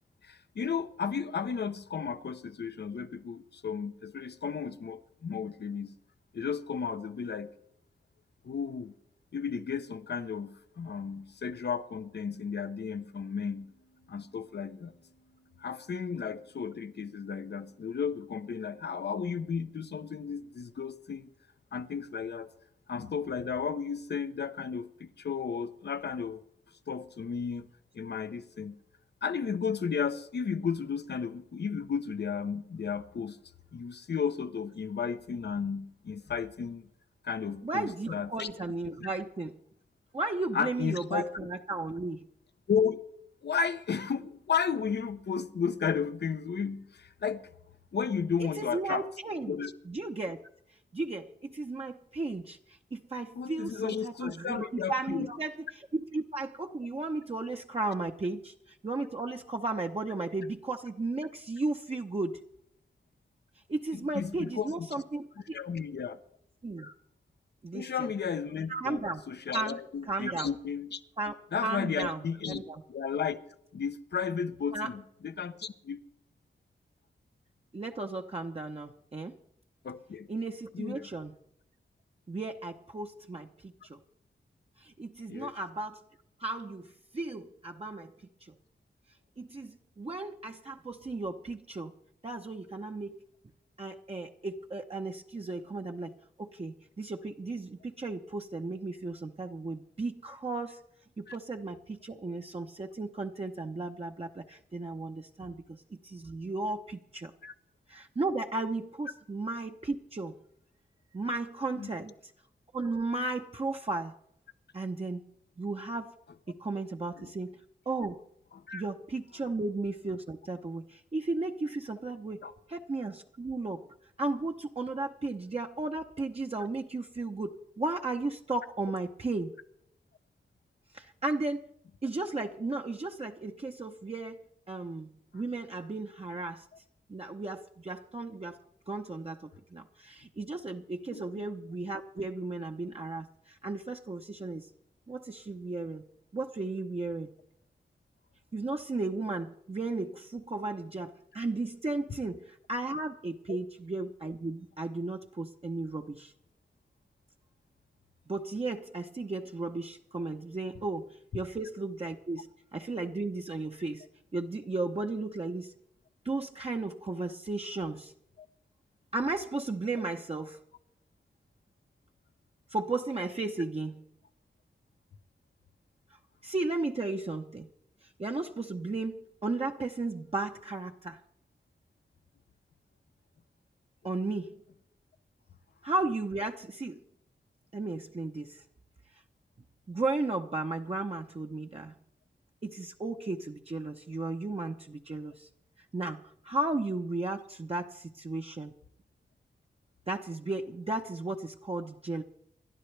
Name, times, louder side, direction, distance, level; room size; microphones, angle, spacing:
voice 1, 0.2-6.0 6.3-7.5 8.4-8.9 9.3-13.7 14.1-14.9 15.6-21.3 21.7-22.5 22.9-26.4 26.9-27.7 27.9-28.8 29.2-33.4 33.7-36.9 37.2-38.5 39.0-39.1 40.5-41.3 42.7-43.0 43.4-47.4 47.9-49.1 49.5-49.7 53.3-55.3 63.9-64.9 65.5-66.2 67.7-69.0 69.3-71.0 71.5-72.6 72.9-73.4 73.7-76.0 79.8-80.3 80.7-81.1 85.3-85.5 101.3-101.4 107.4-107.5 111.8-111.9 117.2-117.3 118.5-118.8 122.4-122.5 141.1-141.2 153.5-153.6 168.4-168.5, left 6 dB, 75° left, 0.9 m, -33 dB
sound 1, 13.6-20.6, right 2 dB, 90° right, 6.0 m, -67 dB
voice 2, 37.6-39.6 40.1-42.3 48.4-49.5 49.9-50.4 50.9-62.4 63.7-65.6 66.6-66.9 67.6-68.1 68.7-69.2 69.5-69.8 70.1-70.5 71.2-71.4 71.6-72.8 74.7-74.9 77.7-79.3 80.3-81.3 82.3-84.0 84.8-86.0 86.4-88.2 88.4-88.5 89.4-91.9 92.2-93.2 93.8-96.1 96.4-100.8 101.2-107.3 107.9-110.4 111.1-112.1 112.7-114.1 114.7-115.2 115.6-116.1 116.5-117.5 117.9-118.2 118.7-122.4 122.7-123.8 124.2-129.5 130.9-131.6 132.0-134.4 134.7-136.6 137.1-138.6 138.9-144.7 145.1-146.0 146.3-147.3 148.5-156.3 158.3-164.0 164.3-165.7 166.2-168.1 169.1-170.6 172.7-174.0 176.4-177.7 178.0-181.2 184.0-184.6 185.8-187.0 187.7-188.6 189.9-191.9 192.6-195.5 195.9-198.7 200.1-202.2, right 2 dB, 35° right, 0.9 m, -35 dB
28.0 x 11.5 x 3.4 m
wide cardioid pair, 70°, 18 cm